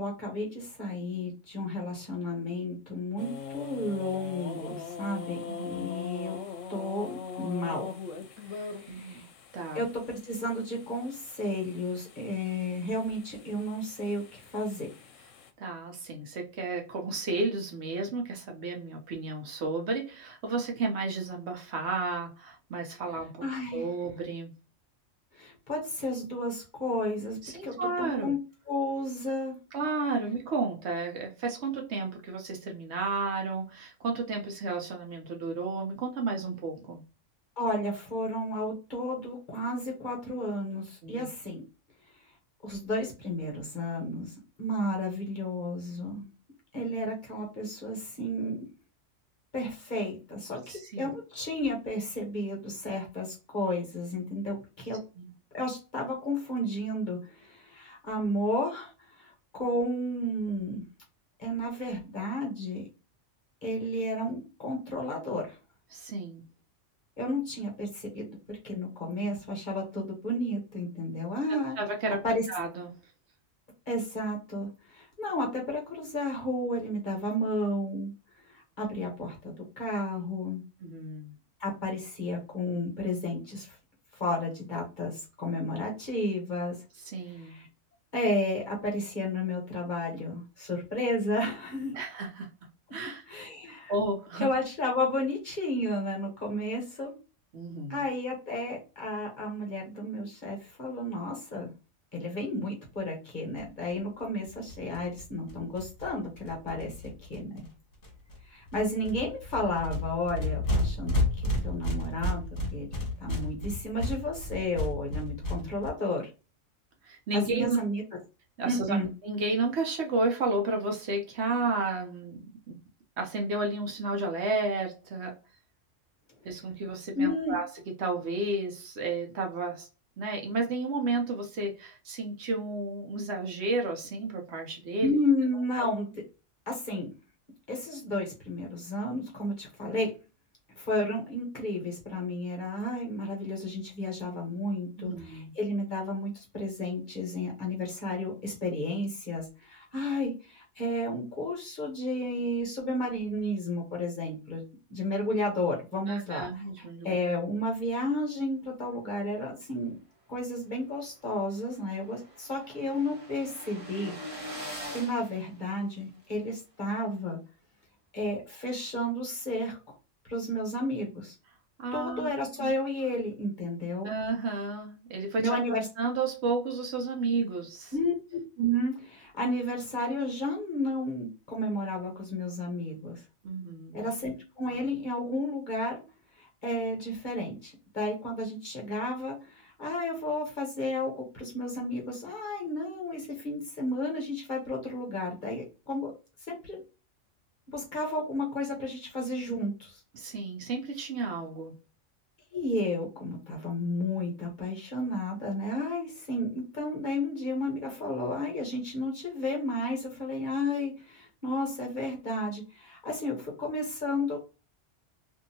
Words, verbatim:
Eu acabei de sair de um relacionamento muito longo, sabe? E eu tô mal. Tá. Eu tô precisando de conselhos. eh, realmente eu não sei o que fazer. Tá, assim, você quer conselhos mesmo, quer saber a minha opinião sobre, ou você quer mais desabafar, mais falar um pouco Ai, sobre? pode ser as duas coisas, Sim, porque eu tô tão claro, confusa. claro, me conta, eh eh, faz quanto tempo que vocês terminaram? Quanto tempo esse relacionamento durou? Me conta mais um pouco. Olha, foram ao todo quase quatro anos. E Hum. assim, os dois primeiros anos, maravilhoso. Ele era aquela pessoa assim, perfeita, só que eu Sim, não tinha percebido certas coisas, entendeu? Porque eu, sim. eu estava confundindo amor com. É, na verdade, ele era um controlador. Sim, Eu não tinha percebido, porque no começo eu achava tudo bonito, entendeu? você Ah, achava que era apareci cuidado. exato. Não, até para cruzar a rua ele me dava a mão, abria a porta do carro, Hum, aparecia com presentes f fora de datas comemorativas, sim. é, aparecia no meu trabalho surpresa. Oh, Eu achava bonitinho, né, no começo. uhum. Aí até a a mulher do meu chefe falou: "Nossa, ele vem muito por aqui, né". Daí no começo achei: "Ah, eles não estão gostando que ele aparece aqui, né". Mas ninguém me falava: "Olha, eu tô achando que o teu namorado, ele tá muito em cima de você", ou "Ele é muito controlador". As Ninguém minhas amigas. Essas ami Mm-mm. ninguém nunca chegou e falou pra você que, ah, hum, acendeu ali um sinal de alerta, fez com que você Hum, pensasse que talvez, eh, estava s né, mas nenhum momento você sentiu um um exagero, assim, por parte dele? Você hum, não falou não, de assim, esses dois primeiros anos, como eu te falei, foram incríveis para mim, era, ai, maravilhoso, a gente viajava muito, uhum, ele me dava muitos presentes em aniversário, experiências. Ai, é um curso de submarinismo, por exemplo, de mergulhador, vamos lá. aham, de É uma viagem para tal lugar, era assim, coisas bem gostosas, né, eu gos só que eu não percebi que na verdade ele estava eh, fechando o cerco para os meus amigos. Tudo Ah, era só eu e ele, entendeu. aham. Ele foi te Meu anivers afastando aos poucos dos seus amigos. Uhum. Aniversário eu já não comemorava com os meus amigos, Uhum, era sempre com ele em algum lugar, eh, diferente. Daí quando a gente chegava: "Ah, eu vou fazer algo para os meus amigos", "Ai, não, esse fim de semana a gente vai para outro lugar", daí como sempre buscava alguma coisa para a gente fazer juntos. sim, sempre tinha algo. E eu, como estava muito apaixonada, né, "Ai, sim". Então, daí um dia uma amiga falou: "Ai, a gente não te vê mais". Eu falei: "Ai, nossa, é verdade". Assim, eu fui começando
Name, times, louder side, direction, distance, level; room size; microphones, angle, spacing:
voice 1, 0.0-6.4 6.7-7.9 8.7-9.2 9.7-14.9 23.4-23.9 25.3-28.4 28.7-29.6 37.6-41.6 42.6-46.3 46.7-48.6 49.5-55.0 55.5-60.8 61.4-62.8 63.6-65.6 67.2-71.8 72.2-72.4 73.9-78.1 78.5-80.6 81.6-83.7 84.1-86.8 87.3-87.7 88.1-92.0 93.3-93.9 94.4-97.2 97.9-101.7 102.1-106.9 107.3-107.5 108.5-112.4 112.7-112.9 113.2-116.2 117.3-118.0 118.6-119.1 127.1-127.6 135.0-136.2 136.7-137.1 137.7-140.1 140.8-154.6 154.9-160.0 160.3-164.2 164.9-167.4 168.1-169.8 170.3-171.3 171.9-174.1 175.4-175.9 177.9-183.2 183.9-186.0 186.4-196.1 196.5-196.8 197.7-200.0 202.5-214.4, left 1 dB, 40° left, 1.2 m, -32 dB
sound 1, 3.2-15.5, left 5 dB, 85° left, 0.9 m, -42 dB
voice 2, 5.5-5.8 8.5-9.2 9.5-9.8 15.6-23.4 23.7-24.5 27.4-28.3 29.7-37.0 41.0-41.3 50.7-51.1 55.2-55.3 65.9-66.4 71.8-72.2 72.5-72.9 80.8-81.3 87.1-87.6 91.9-92.5 92.9-93.2 93.9-94.5 97.5-98.0 115.5-115.7 117.0-117.8 118.6-122.7 123.2-125.3 126.4-127.6 128.0-129.9 130.2-135.2 145.0-145.5 156.1-157.2 171.8-172.3 172.6-172.7 174.0-175.6 176.0-177.9 183.4-184.0 200.1-201.8, right 3 dB, 65° right, 0.9 m, -32 dB
sound 2, 103.6-103.7 103.9-104.0 104.2-104.3 104.5-107.7 108.0-108.4 108.7-115.9, left 1 dB, 65° left, 1.4 m, -32 dB
sound 3, 160.7-160.8 161.1-161.2 161.4-166.2, equal, 30° right, 1.1 m, -43 dB
2.7 x 2.6 x 2.7 m
omnidirectional pair, 1.3 m